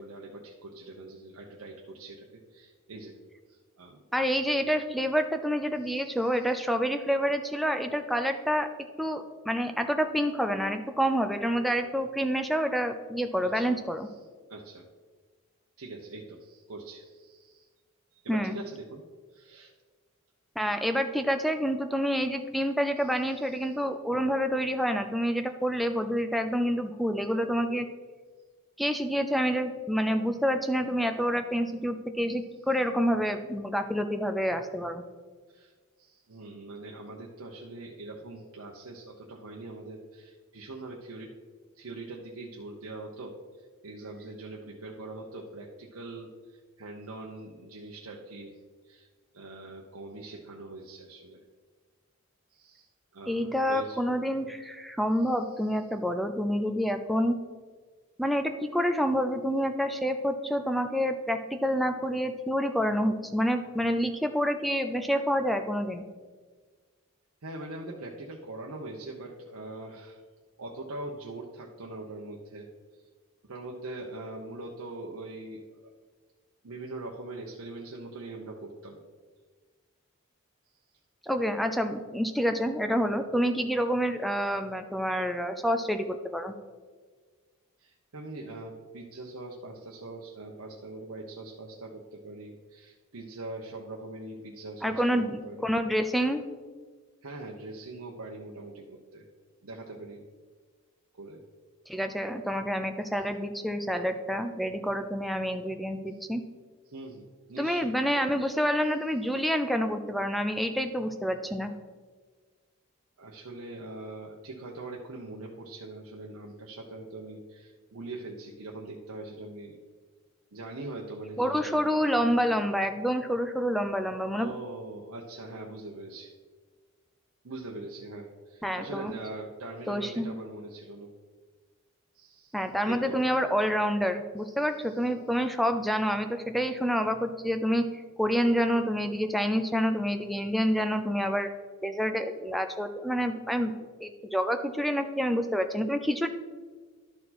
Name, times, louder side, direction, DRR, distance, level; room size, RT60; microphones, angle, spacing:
voice 1, 0.0-3.1 3.5-4.0 4.5-4.7 5.8-6.6 13.4-13.7 14.5-14.8 15.8-17.7 18.1-19.0 19.3-19.7 23.1-23.8 35.5-41.3 41.7-49.1 49.3-51.4 52.5-52.9 53.1-54.0 55.2-55.3 67.4-70.2 70.6-72.7 73.4-75.8 76.6-79.0 87.8-95.7 97.2-99.3 99.6-100.2 101.1-101.4 106.1-106.2 106.9-107.9 113.2-119.8 120.5-121.8 124.3-126.4 127.4-131.1 132.1-133.2 134.5-135.0, right 2 dB, 85° right, -1 dB, 0.9 m, -42 dB
voice 2, 4.1-8.7 9.0-14.1 18.3-18.6 20.6-27.9 28.8-35.0 53.3-57.4 58.2-66.0 81.2-86.5 94.8-96.4 101.9-106.4 107.6-111.7 121.4-124.5 128.6-129.1 129.9-130.3 132.5-137.9 138.2-141.5 141.8-143.7 144.0-146.3, equal, ahead, 7 dB, 0.4 m, -28 dB
11.5 x 4.5 x 4.2 m, 1.4 s
head